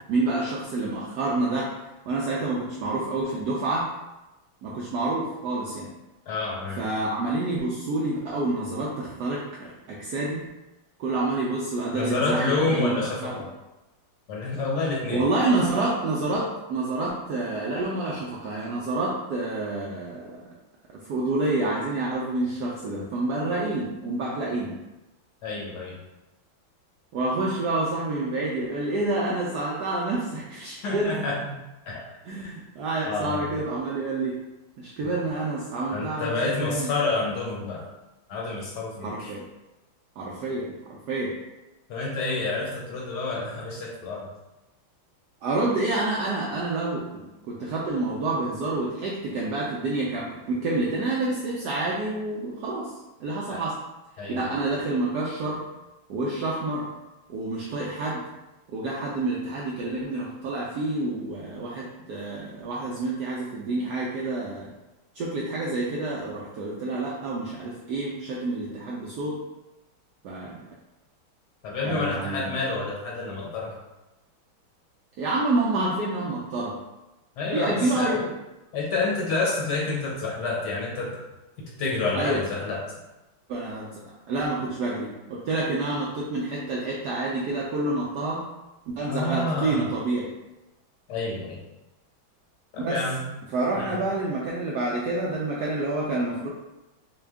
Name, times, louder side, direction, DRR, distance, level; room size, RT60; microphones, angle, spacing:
voice 1, 0.1-1.7 2.1-3.9 4.6-5.9 6.8-10.4 11.0-13.4 15.1-20.4 20.9-24.8 27.1-31.2 32.3-34.4 34.8-36.3 36.6-36.9 39.0-39.5 40.2-41.3 45.4-52.9 53.2-53.8 54.3-55.6 56.1-56.9 57.3-58.3 58.7-64.7 65.1-69.4 70.2-70.6 71.8-72.6 75.2-76.8 77.5-78.3 82.1-82.4 83.5-84.0 84.3-88.5 88.9-90.3 92.8-93.0 93.5-96.5, right 2 dB, 75° right, -4 dB, 0.9 m, -28 dB
voice 2, 6.3-6.8 11.9-13.5 14.3-15.2 25.4-26.0 30.8-31.6 31.9-32.0 32.4-32.5 33.1-33.4 35.9-37.8 38.3-39.3 41.9-44.3 53.5-53.6 54.2-54.6 71.6-73.8 77.4-78.2 78.7-81.2 81.6-82.8 89.1-89.9 91.1-91.6 92.7-93.3 93.8-94.0, left 3 dB, 65° left, -3 dB, 1.2 m, -28 dB
4.4 x 2.3 x 3.4 m, 1.0 s
omnidirectional pair, 2.3 m